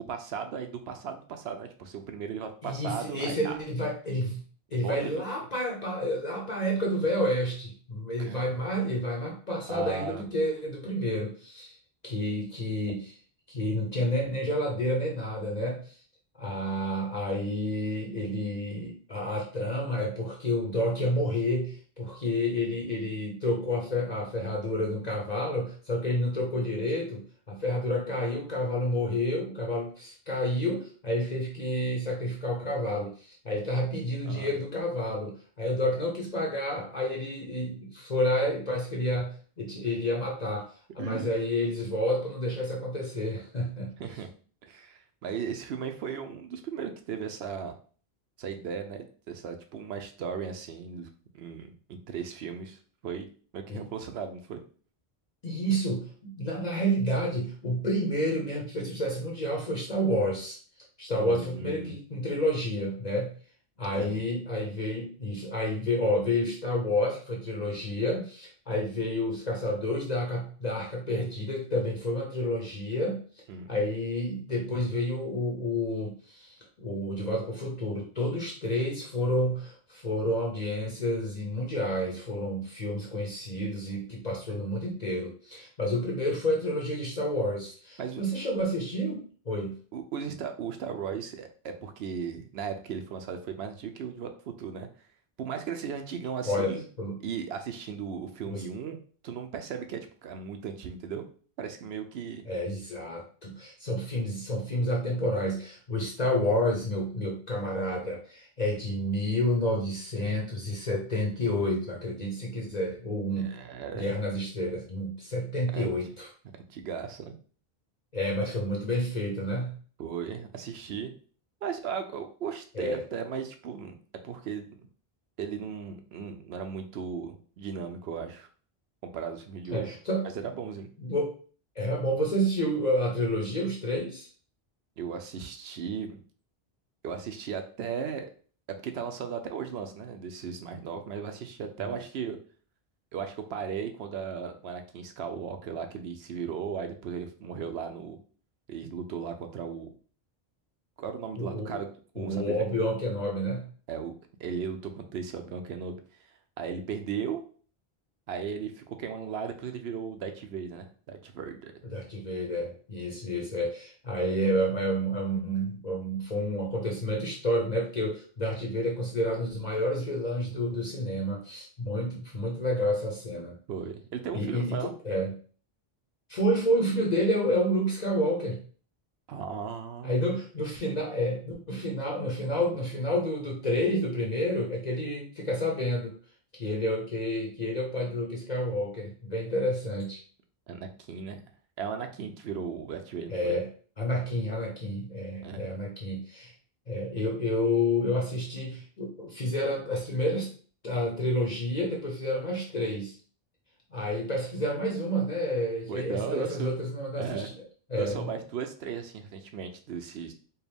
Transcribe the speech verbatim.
passado, aí do passado do passado, né? Tipo, assim, o primeiro ele vai pro passado. Esse, esse aí, ele, ele vai, ele, ele vai lá para lá para a época do Velho Oeste. Ele vai mais, ele vai mais pro passado ah. ainda do que do primeiro. Que, que, que não tinha nem, nem geladeira nem nada, né? Ah, aí ele, a, a trama é porque o Doc ia morrer, porque ele, ele trocou a, fer, a ferradura no cavalo, só que ele não trocou direito, a ferradura caiu, o cavalo morreu, o cavalo caiu, aí ele teve que sacrificar o cavalo. Aí ele estava pedindo ah. dinheiro do cavalo, aí o Doc não quis pagar, aí ele, ele foi lá e parece que ele ia, ele ia matar, mas aí eles voltam para não deixar isso acontecer. Mas esse filme aí foi um dos primeiros que teve essa, essa ideia, né? Essa, tipo, uma story, assim, em, em três filmes. Foi meio que revolucionário, não foi? Isso. Na, na realidade, o primeiro mesmo que fez sucesso mundial foi Star Wars. Star Wars foi o primeiro que, com trilogia, né? Aí, aí veio isso. Aí veio, ó, veio Star Wars, que foi trilogia. Aí veio Os Caçadores da Arca, da Arca Perdida, que também foi uma trilogia. Hum. Aí depois veio o, o, o De Volta para o Futuro. Todos três foram, foram audiências mundiais, foram filmes conhecidos e que passou no mundo inteiro. Mas o primeiro foi a trilogia de Star Wars. Mas você chegou a assistir? Oi. O, o, Star, o Star Wars é, é porque na época que ele foi lançado foi mais antigo que o De Volta para o Futuro, né? Por mais que ele seja antigão assim, Olha, e assistindo o filme um, tu não percebe que é, tipo, é muito antigo, entendeu? Parece que meio que... É, exato. São filmes, são filmes atemporais. O Star Wars, meu, meu camarada, é de mil novecentos e setenta e oito, acredite se quiser. Ou é... Guerra nas Estrelas, setenta e oito. É, antigaço, né? É, mas foi muito bem feito, né? Foi, assisti. Mas eu, eu gostei é. até, mas tipo, é porque ele não, não era muito dinâmico, eu acho, comparado aos filmes de hoje. É, então, mas era bonzinho. Era bom. Você assistiu a trilogia, os três? Eu assisti. Eu assisti até. É porque tá lançando até hoje, lança, né? Desses mais novos, mas eu assisti até, eu acho que. Eu acho que eu parei quando a, o Anakin Skywalker lá, que ele se virou, aí depois ele morreu lá no. Ele lutou lá contra o. Qual era o nome do lado do cara? O Obi-Wan Kenobi, né? É, o, ele lutou contra esse Obi-Wan Kenobi. Aí ele perdeu, aí ele ficou queimando lá, depois ele virou o Darth Vader, né? Darth Vader. Darth Vader, isso, isso. É. Aí é, é, um, é um, foi um acontecimento histórico, né? Porque o Darth Vader é considerado um dos maiores vilões do, do cinema. Muito, muito legal essa cena. Foi. Ele tem um filho, não? É. Foi, foi. O filho dele é, é o Luke Skywalker. Ah. Aí no, no final, é, no final, no final, no final do, do três, do primeiro, é que ele fica sabendo que ele é, que, que ele é o pai do Luke Skywalker. Bem interessante. Anakin, né? É o Anakin que virou o Darth Vader. É, Anakin, Anakin, é, é. é Anakin. É, eu, eu, eu assisti, fizeram as primeiras, a trilogia, depois fizeram mais três. Aí parece que fizeram mais uma, né? Foi, não, essas outras não assistiram. É. Lançou mais duas, três, assim, recentemente, desses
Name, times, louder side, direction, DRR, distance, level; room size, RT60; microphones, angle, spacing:
voice 1, 0.1-3.6 4.7-5.5 8.2-8.4 9.7-10.2 34.2-34.5 41.0-41.4 44.0-44.3 44.6-47.7 48.4-51.1 51.3-53.3 53.5-54.6 61.2-61.9 63.9-64.2 73.5-73.7 88.0-88.2 89.9-94.9 95.4-96.8 97.2-99.0 99.2-101.2 101.6-102.4 113.4-114.1 115.7-115.9 116.7-117.4 120.0-121.1 121.6-123.9 124.2-124.7 125.4-128.5 129.0-129.9 130.4-130.9 135.0-136.2 137.0-138.3 138.7-142.4 143.1-148.2 148.7-149.9 151.0-151.9 152.1-152.6 153.9-154.1 154.4-156.0 156.6-157.4 158.3-161.7 173.7-174.9 179.3-180.4 190.7-191.4 191.8-193.5 195.4-195.7 205.9-206.7 207.2-207.5 207.9-210.3, right 7 dB, 80° right, 6 dB, 0.8 m, -36 dB
voice 2, 2.6-4.4 4.7-11.7 12.0-13.1 13.5-15.9 16.4-40.7 40.9-43.9 53.7-53.8 55.4-60.6 61.0-63.3 63.8-73.2 73.7-89.2 89.5-89.8 96.4-97.2 98.5-98.6 102.5-113.5 113.9-116.3 118.1-119.8 122.7-123.0 129.7-130.3 131.0-131.3 131.8-134.3 141.8-142.0 151.4-151.8 152.2-153.7 161.9-173.6 174.3-175.3 176.3-178.6 180.0-186.2 186.5-190.2 193.3-193.7 194.0-196.5 196.9-200.5 200.8-203.1 203.9-207.5 207.9-208.3, equal, 45° left, -1 dB, 0.9 m, -29 dB
4.5 x 2.3 x 3.4 m, 0.42 s
omnidirectional pair, 1.0 m